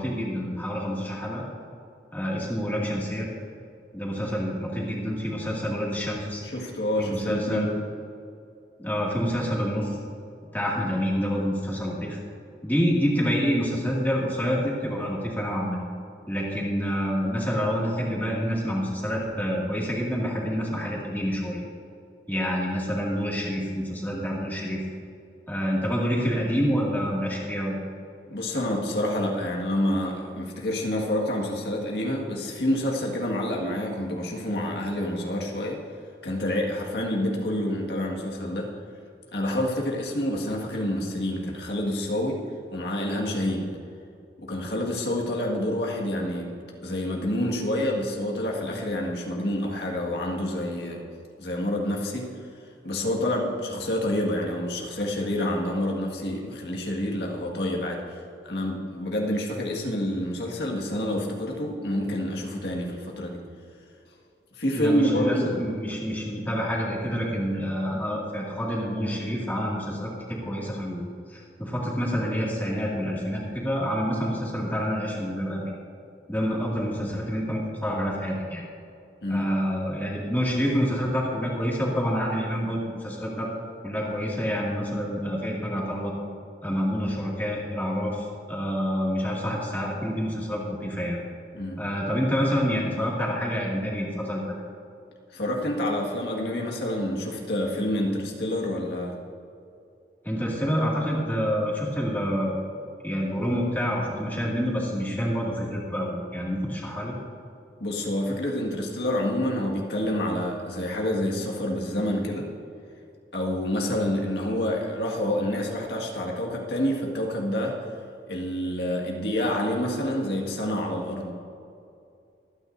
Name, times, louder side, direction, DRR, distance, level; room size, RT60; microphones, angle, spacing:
voice 1, 0.0-1.4 2.1-3.3 3.9-6.4 7.0-7.7 8.8-10.0 10.5-12.2 12.6-15.8 16.3-21.6 22.3-24.8 25.5-27.7 64.7-71.0 71.3-75.6 76.3-78.6 79.3-83.5 83.8-86.1 86.6-91.2 91.8-94.5 100.2-102.6 103.0-107.1, equal, 10° left, -4 dB, 2.2 m, -27 dB
voice 2, 6.4-7.8 28.3-35.8 36.2-38.7 39.3-42.4 42.7-43.7 44.4-46.5 46.8-51.0 51.4-52.3 52.8-63.4 64.6-65.7 79.2-79.5 91.5-91.8 95.3-99.1 107.8-112.5 113.3-117.8 118.3-121.3, left 1 dB, 75° left, -1 dB, 1.8 m, -28 dB
24.5 x 9.9 x 2.6 m, 2.5 s
head